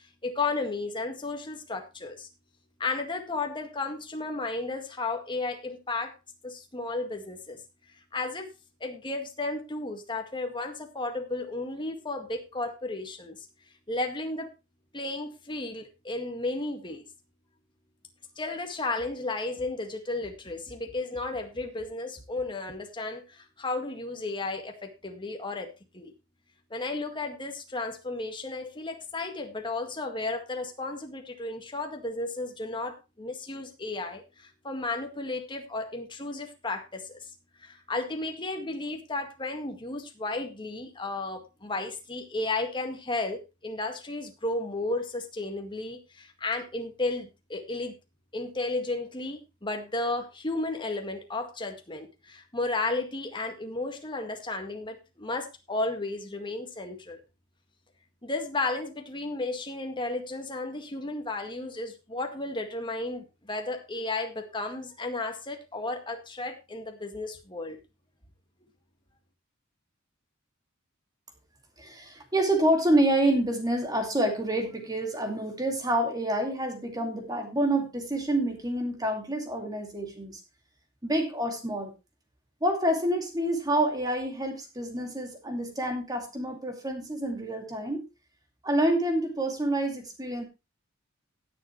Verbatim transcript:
economies, and social structures. Another thought that comes to my mind is how A I impacts the small businesses, as if it gives them tools that were once affordable only for big corporations, leveling the playing field in many ways. Still, the challenge lies in digital literacy because not every business owner understands how to use A I effectively or ethically. When I look at this transformation, I feel excited but also aware of the responsibility to ensure the businesses do not misuse A I for manipulative or intrusive practices. Ultimately, I believe that when used widely, uh, wisely, A I can help industries grow more sustainably and intel- illi- intelligently, but the human element of judgment, morality, and emotional understanding but must always remain central. This balance between machine intelligence and the human values is what will determine whether A I becomes an asset or a threat in the business world. Yes, so thoughts on A I in business are so accurate because I've noticed how A I has become the backbone of decision making in countless organizations, big or small. What fascinates me is how A I helps businesses understand customer preferences in real time, allowing them to personalize experience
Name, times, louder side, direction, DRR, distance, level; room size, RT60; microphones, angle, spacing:
voice 1, 0.2-2.3 2.8-6.1 6.4-7.6 8.1-8.5 8.8-13.4 13.9-14.5 14.9-17.0 18.4-26.1 26.7-37.3 37.6-47.9 48.3-57.2 58.2-67.8, left 2 dB, 25° left, 4 dB, 1.9 m, -33 dB
voice 2, 71.8-80.4 81.0-81.9 82.6-88.0 88.6-90.4, right 1 dB, 20° right, 4 dB, 2.4 m, -27 dB
18.5 x 6.9 x 3.2 m, 0.25 s
head